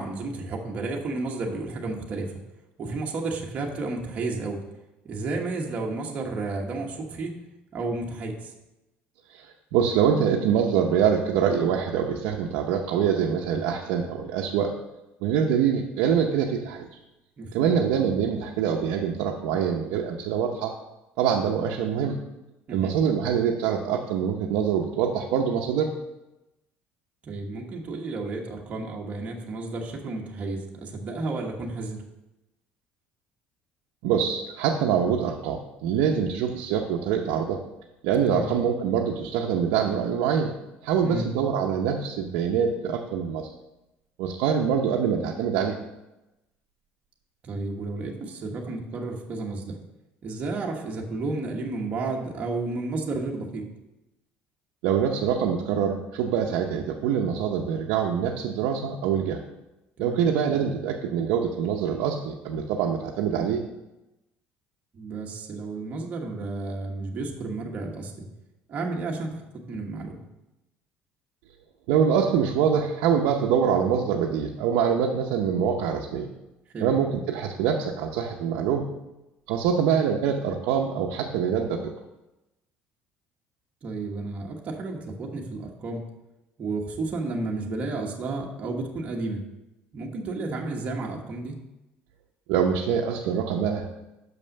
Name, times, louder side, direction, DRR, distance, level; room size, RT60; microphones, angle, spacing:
voice 1, 0.0-2.3 2.8-4.6 5.0-7.3 7.7-8.5 17.4-17.7 22.7-22.9 27.2-32.0 38.3-38.5 41.0-41.3 47.4-49.8 50.2-53.6 60.0-60.2 64.9-68.1 68.7-69.4 69.7-70.2 76.7-76.9 83.8-86.0 86.6-89.4 89.9-91.5, right 3 dB, 35° right, 0 dB, 1.3 m, -32 dB
voice 2, 9.7-14.7 15.2-16.9 17.5-20.7 21.2-22.2 22.7-25.9 34.0-37.6 38.0-40.5 40.8-43.5 44.2-45.8 54.8-59.4 60.0-63.6 71.9-76.3 76.8-78.9 79.5-81.9 92.5-93.9, right 7 dB, 85° right, 0 dB, 0.7 m, -24 dB
6.2 x 5.5 x 6.5 m, 0.98 s
cardioid pair, 130°, 4 cm